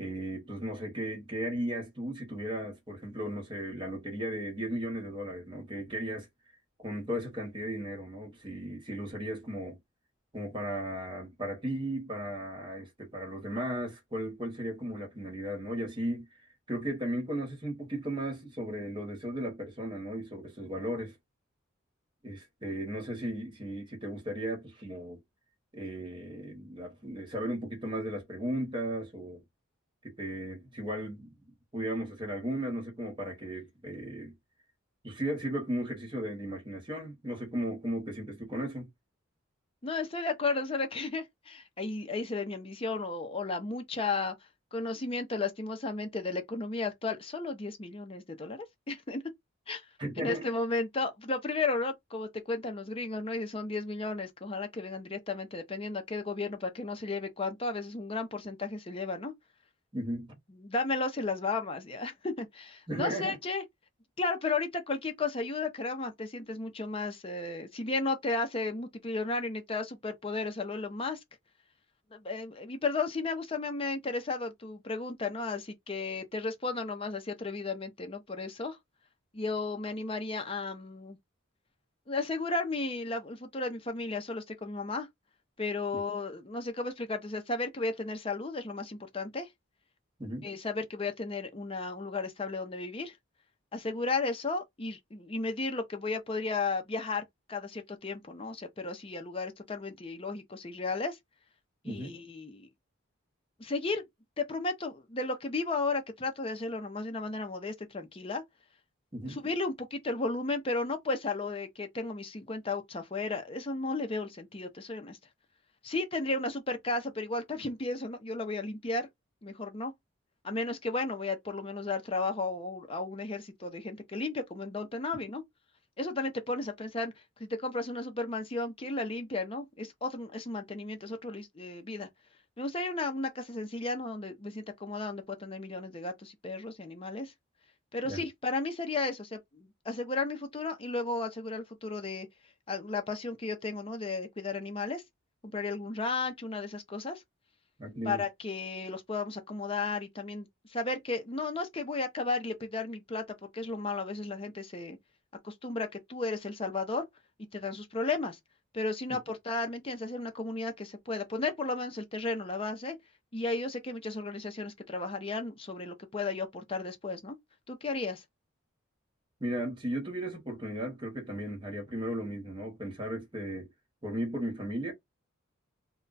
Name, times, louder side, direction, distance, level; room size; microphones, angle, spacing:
voice 1, 0.0-6.3 6.8-9.8 10.3-16.2 16.7-21.1 22.2-25.2 25.7-29.4 30.0-34.3 35.0-38.9 50.0-50.4 59.9-60.3 62.9-63.4 90.2-90.5 101.8-102.2 109.1-109.4 138.0-138.2 147.8-148.2 169.4-173.7 174.0-174.9, right 1 dB, 25° right, 1.2 m, -36 dB
voice 2, 39.8-44.3 44.7-49.2 49.7-49.9 50.2-59.3 60.5-63.6 64.2-71.2 72.1-78.8 79.3-81.2 82.1-85.1 85.6-89.5 90.4-93.2 93.7-97.2 97.5-101.2 101.8-102.7 103.6-104.1 104.4-108.4 109.3-115.2 115.8-119.1 119.4-119.9 120.4-125.4 126.0-132.1 132.6-137.3 137.9-142.3 142.7-145.0 145.4-147.2 148.0-155.0 155.4-157.1 157.5-158.4 158.7-163.0 163.3-167.4 167.7-168.2, left 3 dB, 25° left, 0.5 m, -34 dB
2.2 x 2.2 x 3.9 m
head